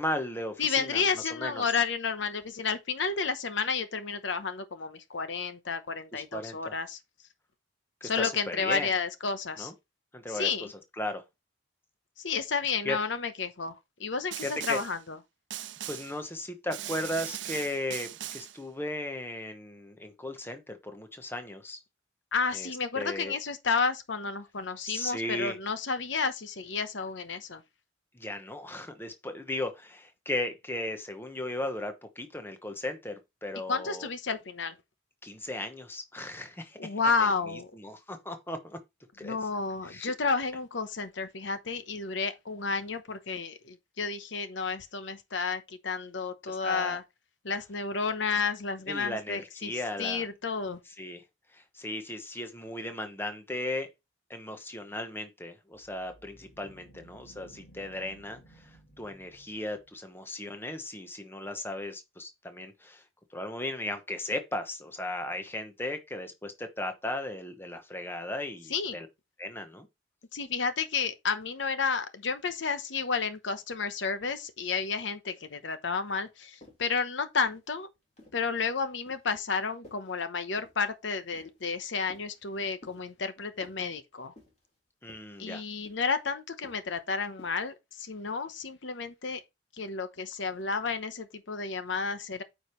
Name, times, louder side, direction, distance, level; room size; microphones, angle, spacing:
voice 1, 0.0-1.6 6.1-6.8 8.0-8.9 9.6-9.7 10.1-10.7 11.0-11.2 12.8-13.0 14.4-14.8 15.9-21.8 22.5-23.4 24.8-25.6 28.1-34.1 35.2-36.8 37.2-37.3 37.7-38.8 39.2-39.4 39.9-40.1 46.5-47.0 48.9-50.2 51.0-51.2 51.5-53.9 54.3-58.4 59.0-63.0 63.3-69.1 69.4-69.9 85.0-85.6, left 1 dB, 10° left, 1.0 m, -36 dB
voice 2, 0.6-7.0 8.0-9.7 10.3-10.7 12.2-13.7 14.0-15.2 22.3-27.6 33.7-34.7 36.8-37.7 39.2-47.0 47.4-50.8 68.7-69.0 70.3-77.9 78.3-84.3 85.4-89.4 89.8-92.4, left 5 dB, 75° left, 0.9 m, -31 dB
Snare drum, 14.3-15.0 15.5-16.2 16.7-18.6, right 12 dB, 70° right, 0.6 m, -39 dB
sound 1, 55.7-60.1, right 1 dB, 55° left, 3.4 m, -56 dB
sound 2, 76.6-76.9 77.4-78.5 79.0-79.3 79.8-80.2 80.6-80.9 81.3-81.7 82.1-82.5 82.8-83.2 83.6-83.9 84.3-84.7 85.1-85.5 85.8-86.2 86.6-87.0 87.4-87.7, left 1 dB, 35° left, 2.9 m, -55 dB
9.0 x 5.1 x 3.1 m
head